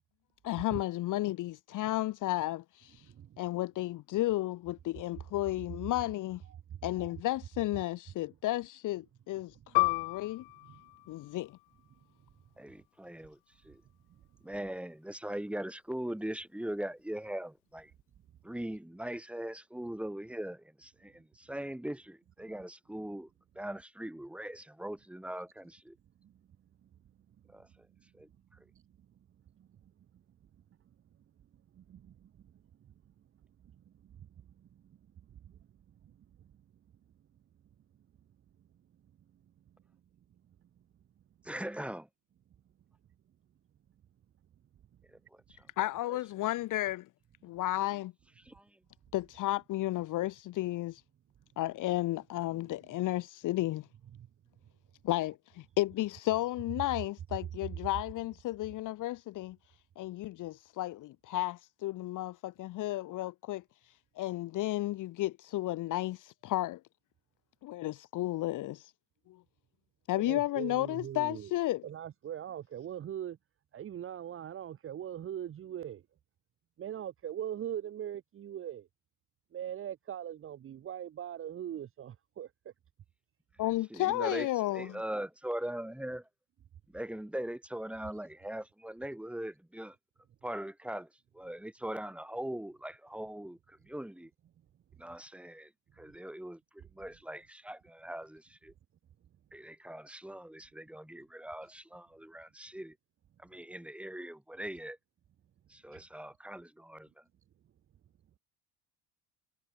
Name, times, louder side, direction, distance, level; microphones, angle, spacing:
voice 1, 0.4-3.0 3.4-6.4 6.8-10.4 11.1-11.6 45.8-47.1 47.4-48.1 49.1-51.0 51.6-53.8 55.0-59.6 60.0-63.6 64.2-66.8 67.6-68.9 70.1-71.8 83.6-85.0, left 16 dB, 55° left, 0.9 m, -33 dB
voice 2, 3.0-3.4 6.5-6.8 9.7-9.9 10.7-10.8 14.1-14.2 26.2-26.3 26.8-26.9 28.7-28.8 29.6-29.7 30.1-30.2 31.7-32.4 32.8-32.9 33.9-34.1 34.6-35.0 35.3-35.6 36.0-36.1 54.2-54.3 70.1-71.5 71.8-73.4 73.7-76.0 76.8-78.9 79.5-82.7 105.9-106.0, right 10 dB, 35° right, 1.1 m, -41 dB
Piano, 9.7-14.8 15.1-15.3 16.1-16.4, left 26 dB, 80° left, 0.8 m, -35 dB
voice 3, 12.6-13.4 13.6-13.8 14.4-17.9 18.4-23.3 23.5-26.0 27.5-27.9 28.2-28.3 41.4-42.1 45.3-45.4 46.1-46.2 48.4-48.8 83.9-86.3 86.9-90.0 90.4-91.1 91.3-94.3 95.0-95.7 96.0-98.7 99.5-102.9 103.4-105.0 105.7-107.1, right 1 dB, 5° right, 4.8 m, -41 dB
cardioid pair, 145°, 38 cm